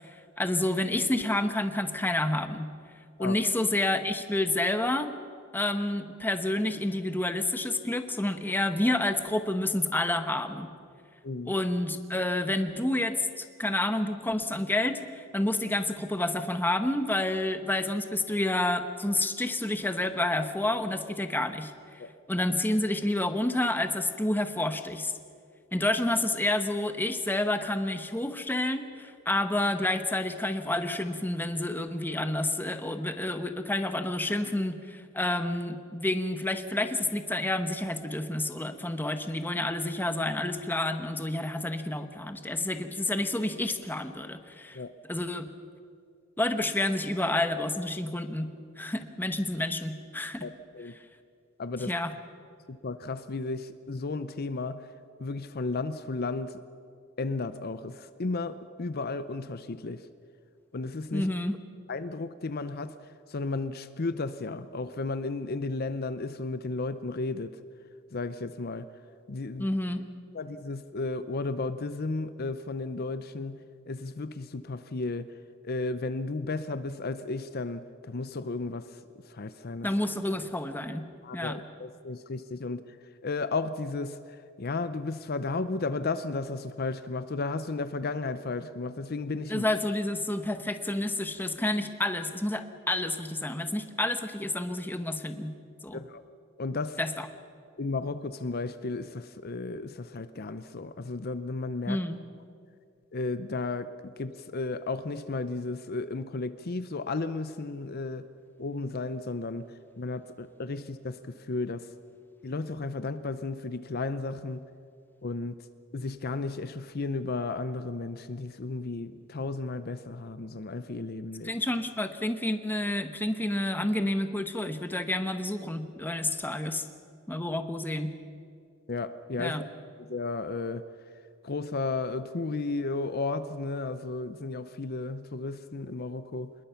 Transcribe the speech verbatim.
Also so, wenn ich es nicht haben kann, kann es keiner haben. Und nicht so sehr, ich will selber ähm, persönlich individualistisches Glück, sondern eher wir als Gruppe müssen es alle haben. Mhm. Und äh, wenn du jetzt, keine Ahnung, du kommst an Geld, dann muss die ganze Gruppe was davon haben, weil, weil sonst bist du ja, sonst stichst du dich ja selber hervor und das geht ja gar nicht. Und dann ziehen sie dich lieber runter, als dass du hervorstichst. In Deutschland hast du es eher so, ich selber kann mich hochstellen, aber gleichzeitig kann ich auf alle schimpfen, wenn sie irgendwie anders, äh, kann ich auf andere schimpfen, ähm, wegen, vielleicht, vielleicht ist es, liegt es dann eher am Sicherheitsbedürfnis oder von Deutschen, die wollen ja alle sicher sein, alles planen und so, ja, der hat es ja nicht genau geplant, der ist ja, das ist ja nicht so, wie ich es planen würde. Ja. Also, Leute beschweren sich überall, aber aus unterschiedlichen Gründen. Menschen sind Menschen. Aber das ja. ist super krass, wie sich so ein Thema wirklich von Land zu Land ändert auch. Es ist immer überall unterschiedlich. Und es ist nicht mhm. ein Eindruck, den man hat, sondern man spürt das ja, auch wenn man in, in den Ländern ist und mit den Leuten redet, sage ich jetzt mal. Die, mhm. Dieses äh, Whataboutism äh, von den Deutschen, es ist wirklich super viel. Äh, wenn du besser bist als ich, dann da muss doch irgendwas falsch sein. Da muss doch irgendwas faul sein. Ja. Das ist nicht richtig. Und äh, auch dieses, ja, du bist zwar da gut, aber das und das hast du falsch gemacht oder hast du in der Vergangenheit falsch gemacht. Deswegen bin ich... Das ist halt so dieses so perfektionistische, das kann ja nicht alles, es muss ja alles richtig sein. Und wenn es nicht alles richtig ist, dann muss ich irgendwas finden. So. Ja. Und das... Bester. In Marokko zum Beispiel ist das, äh, ist das halt gar nicht so. Also da, man merkt... Hm. Äh, da gibt es äh, auch nicht mal dieses äh, im Kollektiv, so alle müssen äh, oben sein, sondern man hat äh, richtig das Gefühl, dass die Leute auch einfach dankbar sind für die kleinen Sachen und sich gar nicht echauffieren über andere Menschen, die es irgendwie tausendmal besser haben, sondern einfach ihr Leben leben. Das klingt schon klingt wie eine, klingt wie eine angenehme Kultur. Ich würde da gerne mal besuchen eines Tages, mal Marokko sehen. Ja, ja, ja. Der, äh, großer Touri-Ort, ne? Also es sind ja auch viele Touristen in Marokko.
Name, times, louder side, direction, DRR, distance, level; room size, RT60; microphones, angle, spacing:
voice 1, 0.1-2.7 3.2-5.1 5.5-10.7 11.5-21.7 22.3-25.1 25.7-44.8 45.1-45.5 46.4-50.5 51.9-52.1 61.1-61.6 69.6-70.0 79.8-81.1 81.3-81.6 89.5-95.6 95.8-96.0 97.0-97.1 101.9-102.2 121.4-126.9 127.3-128.1 129.4-129.6, left 1 dB, 10° left, 8 dB, 1.0 m, -29 dB
voice 2, 50.4-50.9 51.6-51.9 52.7-54.9 55.2-56.6 57.2-60.1 60.7-61.3 61.9-67.6 68.1-68.9 69.3-69.7 70.3-75.3 75.6-79.9 81.2-89.6 95.9-96.2 96.6-97.0 97.8-102.0 103.1-108.2 108.6-111.9 112.4-114.7 115.2-115.6 115.9-121.6 128.9-129.5 130.0-130.8 131.4-136.5, left 3 dB, 50° left, 12 dB, 0.6 m, -34 dB
26.5 x 21.0 x 5.8 m, 2.3 s
head